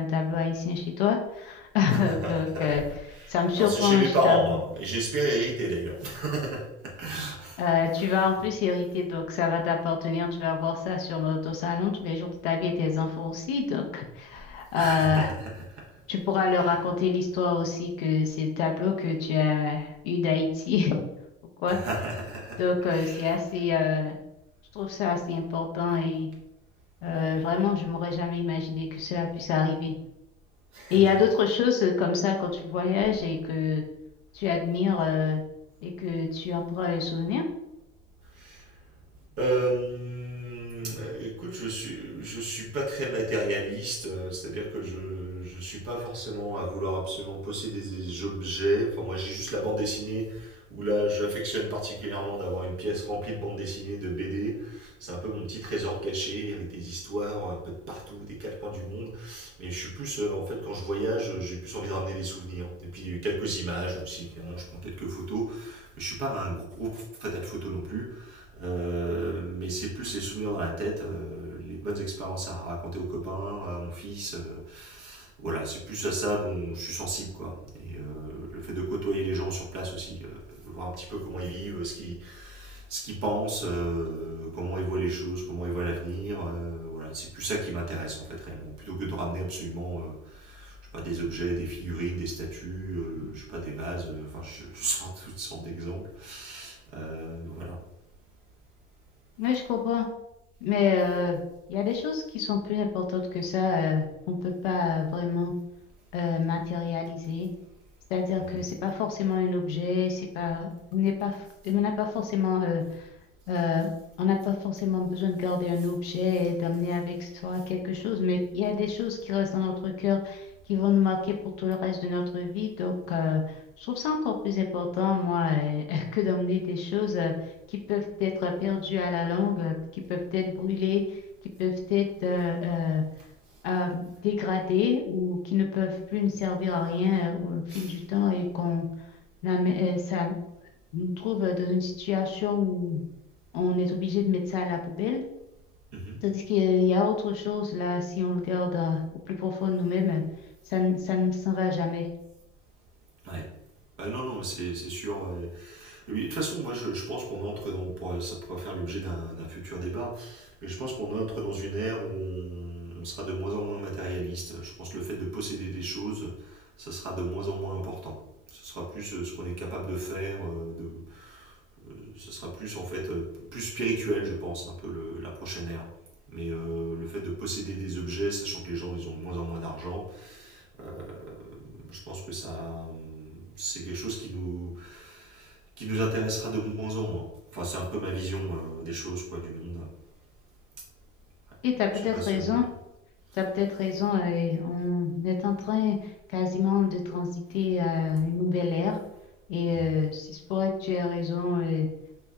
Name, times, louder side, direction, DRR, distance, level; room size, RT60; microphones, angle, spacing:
voice 1, 0.0-2.8 3.3-4.4 7.6-15.3 16.1-21.0 21.6-21.8 22.6-24.2 24.7-26.3 27.0-29.9 30.9-33.8 34.3-35.4 35.8-37.4 99.4-100.1 100.6-101.4 101.7-105.5 106.1-107.5 108.1-113.0 113.5-113.9 114.2-123.4 123.8-127.3 127.7-131.2 131.6-133.0 133.6-138.9 139.4-140.3 140.9-143.0 143.5-145.2 146.2-150.2 150.7-152.1 191.6-192.7 193.4-197.3 197.5-199.0 199.5-201.9, left 6 dB, 80° left, 2 dB, 0.5 m, -27 dB
voice 2, 1.9-7.6 7.9-8.4 14.8-15.6 16.6-16.8 21.7-23.4 30.7-31.0 38.3-38.7 39.4-97.8 108.5-108.7 137.7-138.0 145.9-146.2 153.2-153.4 154.0-168.2 168.5-171.5 171.9-173.2 173.5-175.9 176.3-181.5 181.9-187.2 187.5-189.9 191.9-192.6 199.7-200.0, right 1 dB, 70° right, -2 dB, 1.1 m, -33 dB
4.4 x 2.6 x 2.2 m, 0.87 s
hypercardioid pair, 70°, 29 cm